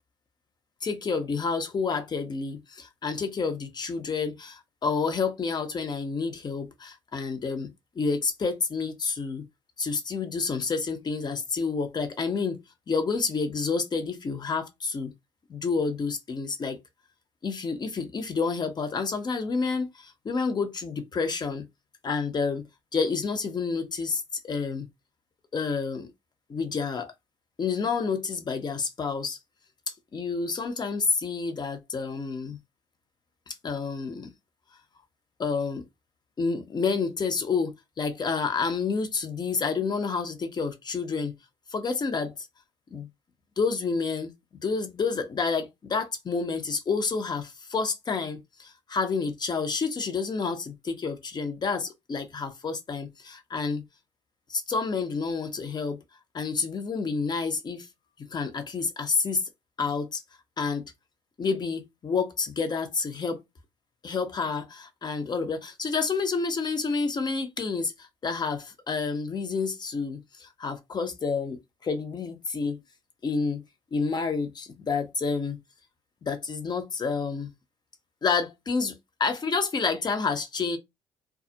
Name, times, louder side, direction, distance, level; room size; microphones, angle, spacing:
voice 1, 0.8-7.7 8.0-9.4 9.8-15.1 15.5-16.8 17.4-21.7 22.0-22.6 22.9-24.9 25.5-26.1 26.5-27.1 27.6-29.4 29.9-32.6 33.5-34.3 35.4-35.9 36.4-41.4 41.7-42.5 42.9-43.1 43.6-44.3 44.6-53.9 54.5-56.0 56.3-57.9 58.3-59.4 59.8-60.2 60.6-60.9 61.4-63.4 64.0-72.8 73.2-73.6 73.9-75.6 76.2-77.5 78.2-80.8, left 4 dB, 40° left, 0.7 m, -29 dB
2.3 x 2.0 x 2.6 m
supercardioid pair, 60°, 11 cm